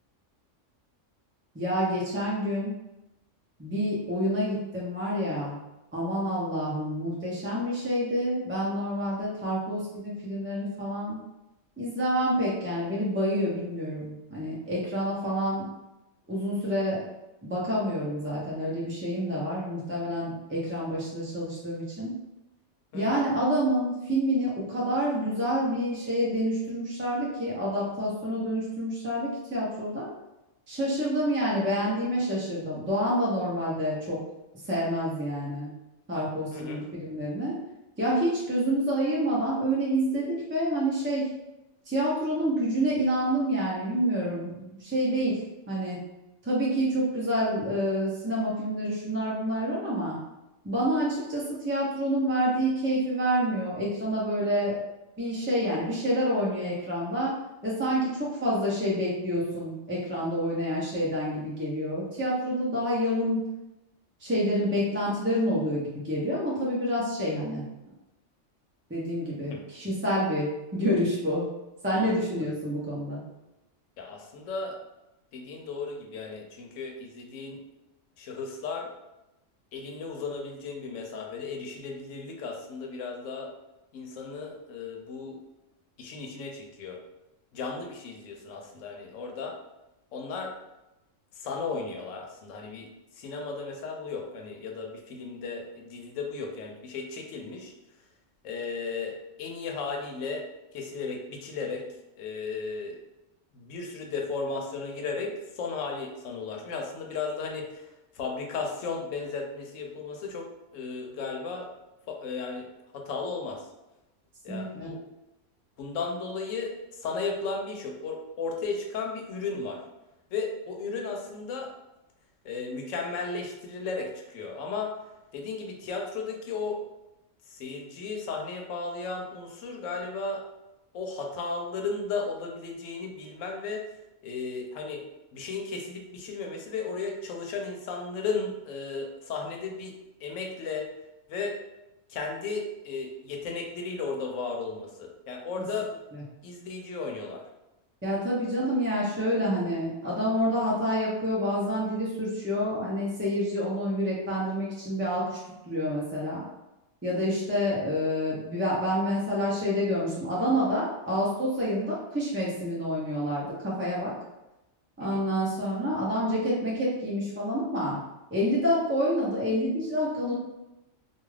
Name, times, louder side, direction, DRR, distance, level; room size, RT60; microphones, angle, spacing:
voice 1, 1.5-2.7 3.6-5.6 5.9-11.2 11.8-15.7 16.3-17.0 17.4-22.1 22.9-30.1 30.7-34.2 34.7-35.7 36.1-37.6 38.0-41.3 41.9-45.4 45.7-46.0 46.4-50.2 50.6-54.8 55.2-57.4 57.6-63.4 64.2-67.7 68.9-71.4 71.8-73.2 114.5-114.9 146.1-146.2 148.0-155.4 155.7-156.4 157.0-164.1 165.0-168.0 168.3-170.3, equal, 20° right, -6 dB, 0.4 m, -28 dB
voice 2, 36.5-36.9 69.5-69.6 71.9-72.3 74.0-74.8 75.3-77.6 78.2-78.9 79.7-83.5 83.9-85.4 86.0-87.0 87.5-89.5 90.1-90.5 91.4-92.9 93.2-97.7 98.4-99.1 99.4-100.4 100.7-101.8 102.2-103.0 103.5-107.8 108.2-110.5 110.7-111.7 112.1-112.7 112.9-113.6 114.4-115.0 115.8-116.7 117.0-119.8 120.3-121.7 122.4-124.9 125.3-126.8 127.5-130.4 130.9-133.8 134.2-135.0 135.3-139.9 140.2-140.9 141.3-141.5 142.1-145.9 146.4-147.4 165.0-165.2, left 4 dB, 80° left, 2 dB, 0.9 m, -35 dB
2.4 x 2.3 x 3.2 m, 0.96 s
omnidirectional pair, 1.3 m